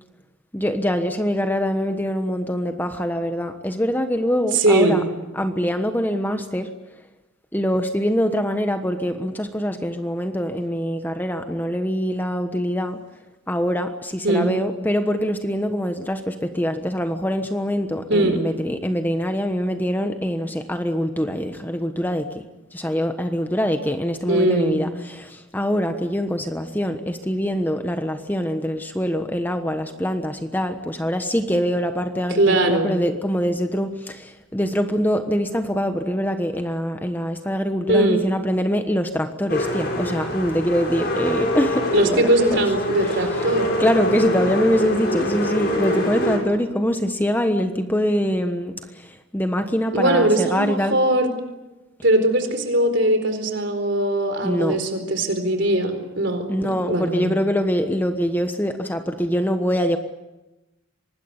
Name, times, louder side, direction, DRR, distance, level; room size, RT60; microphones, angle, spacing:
voice 1, 0.5-5.0 5.3-6.7 7.5-13.0 13.5-22.4 22.7-42.6 43.0-43.1 43.8-51.0 54.4-54.8 56.5-60.0, equal, 10° left, 7 dB, 1.2 m, -24 dB
voice 2, 4.5-5.0 14.2-14.6 18.1-18.4 24.3-24.8 32.3-32.9 37.9-38.3 41.9-43.7 49.9-51.3 52.0-57.3, right 1 dB, 55° right, 7 dB, 4.4 m, -20 dB
sound 1, 39.5-46.4, left 1 dB, 50° left, 6.7 m, -24 dB
24.5 x 20.0 x 9.7 m, 1.0 s
head